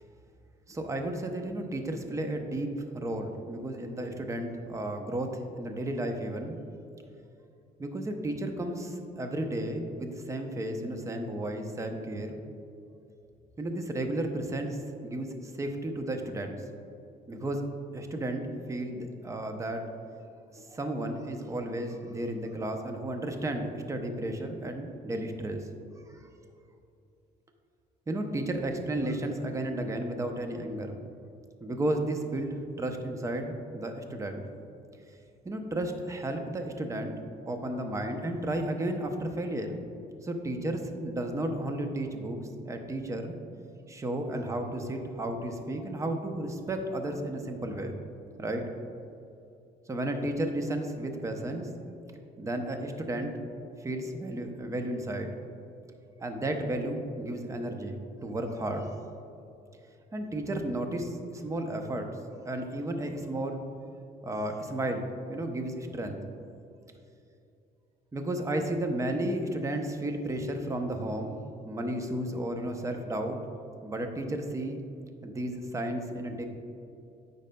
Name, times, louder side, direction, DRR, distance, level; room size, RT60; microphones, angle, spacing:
voice 1, 0.7-6.6 7.8-12.4 13.6-16.6 17.3-17.6 17.9-19.8 20.5-25.6 26.1-26.3 28.1-30.9 31.6-34.4 35.4-37.1 37.5-39.7 40.2-43.3 43.9-47.9 48.4-48.7 49.9-51.7 52.4-53.4 53.8-55.4 56.2-58.9 60.1-62.1 62.5-63.6 64.2-66.2 68.1-71.4 71.6-73.4 73.8-74.8 75.2-76.4, right 1 dB, 20° right, 5 dB, 0.6 m, -33 dB
8.7 x 5.4 x 2.2 m, 2.6 s
cardioid pair, 110°, 17 cm